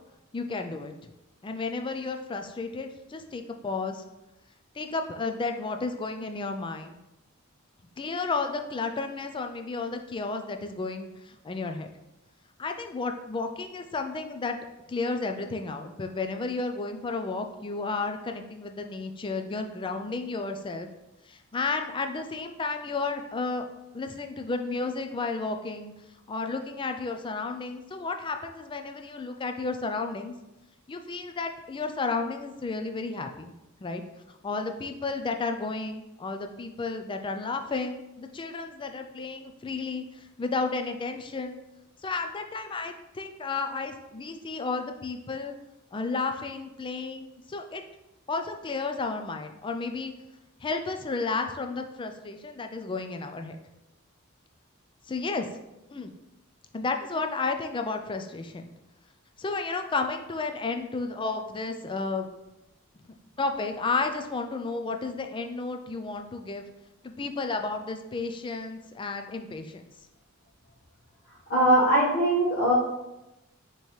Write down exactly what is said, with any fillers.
you can do it. And whenever you are frustrated, just take a pause, take up uh, that what is going in your mind, clear all the clutterness or maybe all the chaos that is going in your head. I think what walking is something that clears everything out. But whenever you are going for a walk, you are connecting with the nature, you are grounding yourself, and at the same time, you are uh, listening to good music while walking or looking at your surroundings. So, what happens is whenever you look at your surroundings, you feel that your surroundings is really very happy, right? All the people that are going, all the people that are laughing, the children that are playing freely without any tension. So at that time, I think uh, I we see all the people uh, laughing, playing. So it also clears our mind, or maybe help us relax from the frustration that is going in our head. So yes, mm, that is what I think about frustration. So you know, coming to an end to of this uh, topic, I just want to know what is the end note you want to give to people about this patience and impatience. Uh, I think uh,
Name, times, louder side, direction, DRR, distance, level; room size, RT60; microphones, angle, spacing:
voice 1, 0.3-1.1 1.4-4.0 4.7-7.0 8.0-11.9 12.6-14.6 14.9-20.9 21.3-23.7 23.9-25.9 26.3-30.3 30.9-33.5 33.8-34.0 34.3-41.6 42.0-45.6 45.9-47.8 48.3-50.1 50.6-53.6 55.1-55.5 55.9-56.1 56.7-58.7 59.4-62.3 63.4-66.6 67.0-69.8, left 3 dB, 25° left, 6 dB, 0.4 m, -32 dB
voice 2, 71.5-72.7, right 1 dB, 50° left, -6 dB, 1.3 m, -21 dB
5.5 x 3.0 x 3.2 m, 0.94 s
head